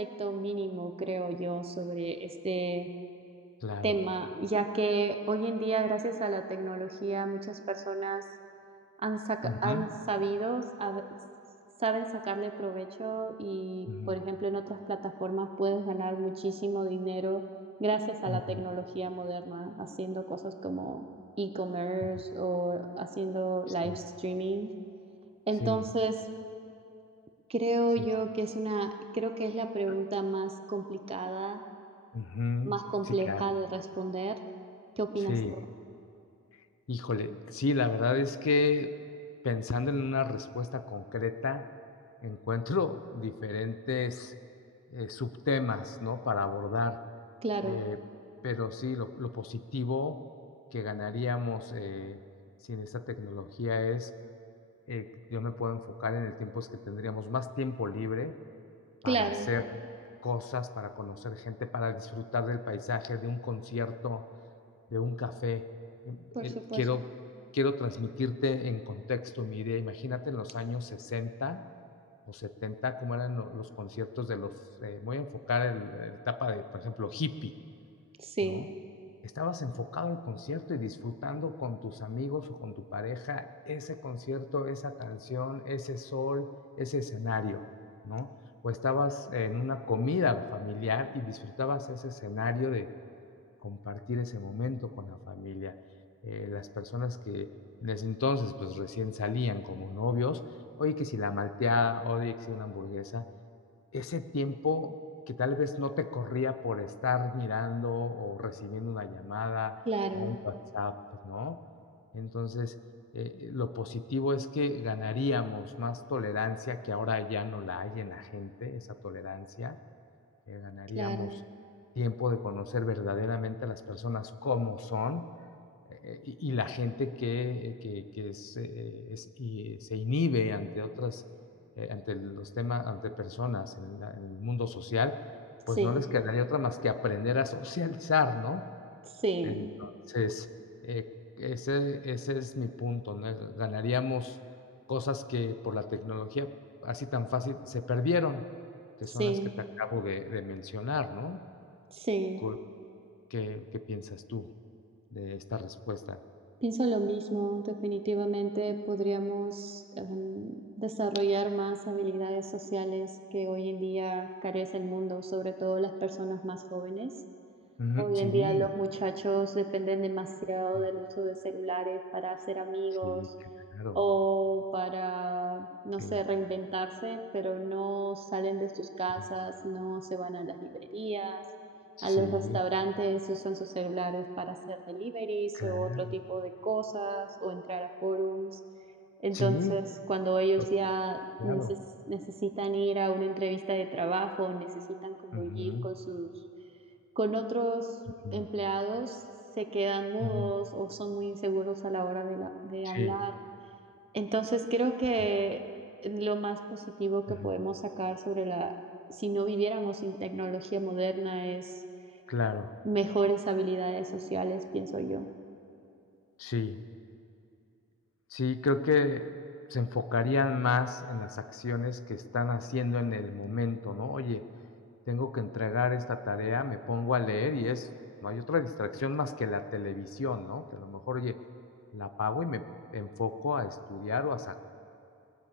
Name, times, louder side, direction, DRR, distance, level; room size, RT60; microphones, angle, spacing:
voice 1, 0.0-2.9 3.8-8.2 9.0-11.0 11.8-17.4 17.8-21.1 21.4-24.7 25.5-26.2 27.5-31.6 32.6-34.4 35.0-35.4 47.4-47.8 59.1-59.5 66.3-66.8 78.2-78.6 109.9-110.3 120.9-121.4 135.8-135.9 139.2-139.7 149.2-149.5 151.9-152.4 156.6-167.1 168.0-173.2 173.9-181.4 182.0-188.6 189.2-189.8 190.1-191.8 192.1-194.7 195.0-196.3 197.2-198.0 198.3-199.2 199.6-203.3 204.1-205.6 206.0-208.7 209.1-211.7 212.8-215.3, right 2 dB, 25° right, 8 dB, 0.7 m, -32 dB
voice 2, 3.6-3.9 9.4-9.9 13.9-14.2 18.3-18.6 23.8-24.0 25.6-25.8 28.0-28.1 32.1-32.7 33.1-33.4 35.3-35.5 36.9-38.9 39.4-41.6 42.2-44.3 44.9-47.0 47.6-48.0 48.4-50.2 50.7-52.2 52.7-54.1 54.9-58.4 59.0-59.8 60.2-64.2 64.9-65.6 66.0-67.0 67.5-71.6 72.3-74.5 74.8-77.5 78.4-78.7 79.2-86.5 86.8-87.6 88.0-88.3 88.6-92.9 93.6-95.8 96.2-97.5 97.8-100.4 100.8-103.2 103.9-105.0 105.3-109.8 110.2-111.0 111.2-111.6 112.1-112.7 113.1-119.8 120.5-121.3 122.0-125.3 125.9-131.2 131.8-135.2 135.7-138.6 139.4-140.5 140.8-141.1 141.4-144.4 144.9-146.5 146.8-148.4 149.0-149.4 149.8-151.4 152.4-152.6 153.3-154.5 155.1-156.2 167.8-168.7 170.7-170.9 173.0-173.3 173.7-174.0 176.0-176.2 182.0-182.6 185.5-186.1 189.3-189.8 191.4-191.7 195.3-195.9 198.2-198.4 200.2-200.5 202.8-203.2 207.3-207.5 212.3-212.7 216.4-216.8 218.3-219.3 219.7-224.5 225.1-227.9 228.2-231.4 231.9-232.6 232.9-234.7, left 4 dB, 70° left, 12 dB, 0.6 m, -32 dB
20.5 x 7.5 x 8.5 m, 2.6 s
head